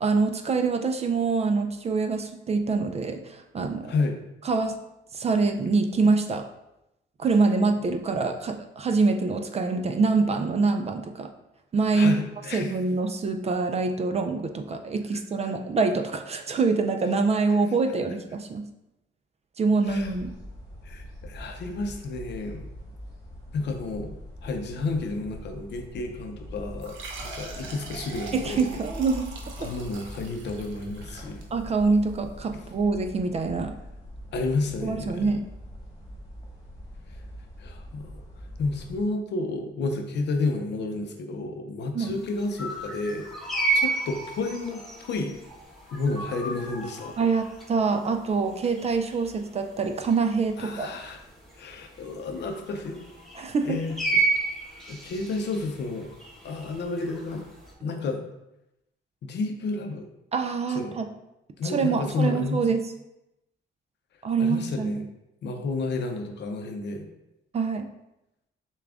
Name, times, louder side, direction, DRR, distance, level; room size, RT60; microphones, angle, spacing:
voice 1, 0.0-3.9 4.4-4.7 5.1-6.4 7.2-11.3 11.7-12.1 12.5-18.6 19.6-20.3 28.3-29.3 29.6-29.7 31.5-33.7 34.8-35.4 41.9-42.2 47.2-50.9 53.3-53.8 60.3-61.1 61.6-62.9 64.2-65.0 67.5-67.9, right 4 dB, 35° right, 6 dB, 0.4 m, -25 dB
voice 2, 3.9-4.2 11.9-12.7 15.1-15.5 19.8-20.1 20.8-22.7 23.5-24.1 24.4-28.6 29.6-31.4 34.3-35.3 37.6-38.2 38.6-43.3 43.7-44.8 45.1-45.3 45.9-47.2 50.6-51.2 51.5-53.0 53.7-53.9 54.9-56.1 56.4-57.4 57.8-58.2 59.2-60.1 60.7-61.0 61.6-62.6 64.4-65.0 65.4-67.1, left 3 dB, 60° left, 4 dB, 0.6 m, -31 dB
sound 1, 19.8-39.0, equal, 20° left, 1.4 m, -43 dB
sound 2, 26.8-31.9, right 3 dB, 75° right, 0.8 m, -42 dB
sound 3, 42.0-57.7, right 3 dB, ahead, 1.1 m, -33 dB
6.7 x 2.3 x 2.4 m, 0.89 s
cardioid pair, 90°, 20 cm